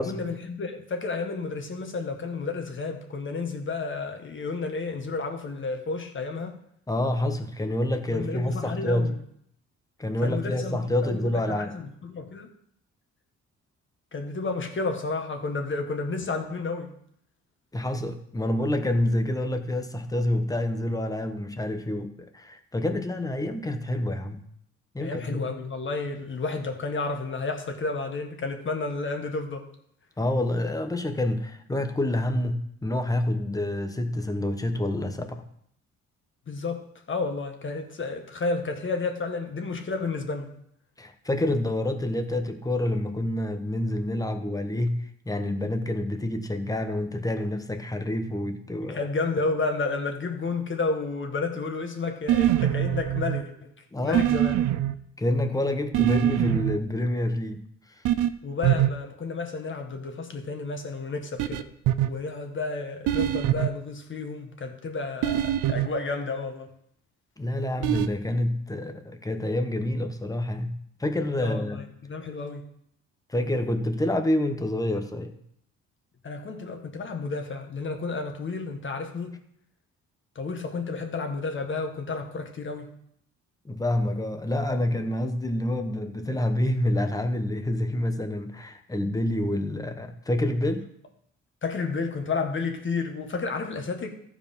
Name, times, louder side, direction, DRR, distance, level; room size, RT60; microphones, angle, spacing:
voice 1, 0.0-6.5 8.1-9.2 10.2-12.5 14.1-16.9 25.0-29.7 36.5-40.5 48.9-53.7 54.0-54.6 58.4-61.7 62.0-66.7 71.4-72.6 76.2-79.4 80.3-82.9 91.6-94.1, left 3 dB, 40° left, 4 dB, 1.7 m, -31 dB
voice 2, 6.9-9.1 10.0-11.7 17.7-24.4 24.9-25.5 30.2-35.4 41.0-49.0 53.9-54.3 55.2-57.6 67.4-71.8 73.3-75.4 83.6-90.9, left 1 dB, 10° left, 6 dB, 1.1 m, -27 dB
sound 1, 52.3-53.4 54.1-54.9 55.9-56.8 58.1-58.3 58.6-58.9 61.4-62.1 63.1-63.7 65.2-65.9 67.8-68.1, right 12 dB, 90° right, 0.6 m, -23 dB
14.0 x 4.9 x 5.4 m, 0.70 s
cardioid pair, 90°, 30 cm